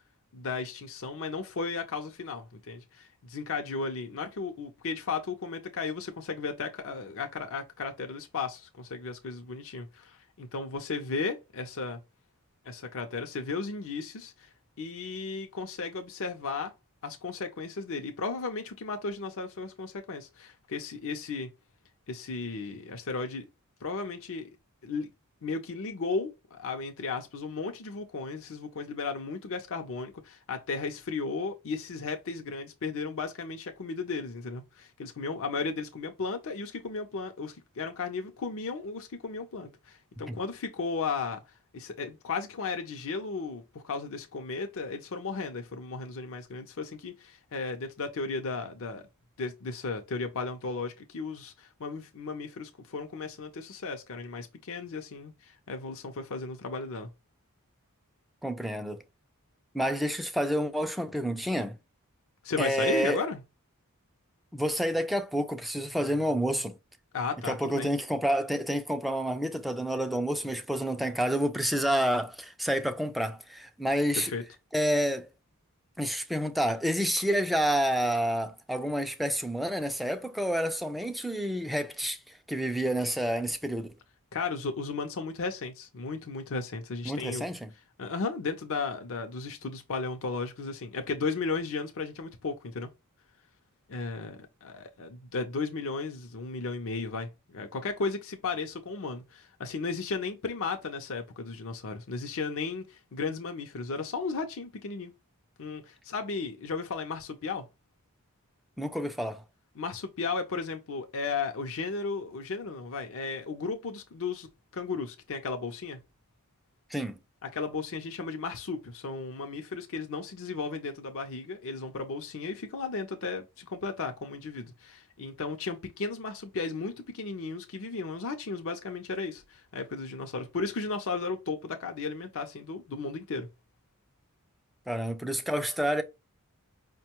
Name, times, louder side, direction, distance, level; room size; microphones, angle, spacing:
voice 1, 0.3-12.0 12.6-14.5 14.8-16.7 17.0-21.5 22.1-23.5 23.8-24.5 24.8-25.1 25.4-41.4 41.7-49.0 49.4-57.1 62.4-63.4 67.1-67.9 74.2-74.4 84.3-87.6 88.0-92.9 93.9-105.1 105.6-107.7 109.8-114.5 114.7-116.0 117.4-133.5, left 4 dB, 65° left, 0.6 m, -35 dB
voice 2, 58.4-59.0 59.7-61.7 62.6-63.2 64.5-66.7 67.4-74.3 74.7-75.3 76.0-82.2 82.5-83.9 87.1-87.6 108.8-109.4 116.9-117.2 134.9-136.0, equal, ahead, 0.3 m, -29 dB
5.1 x 2.2 x 2.9 m
head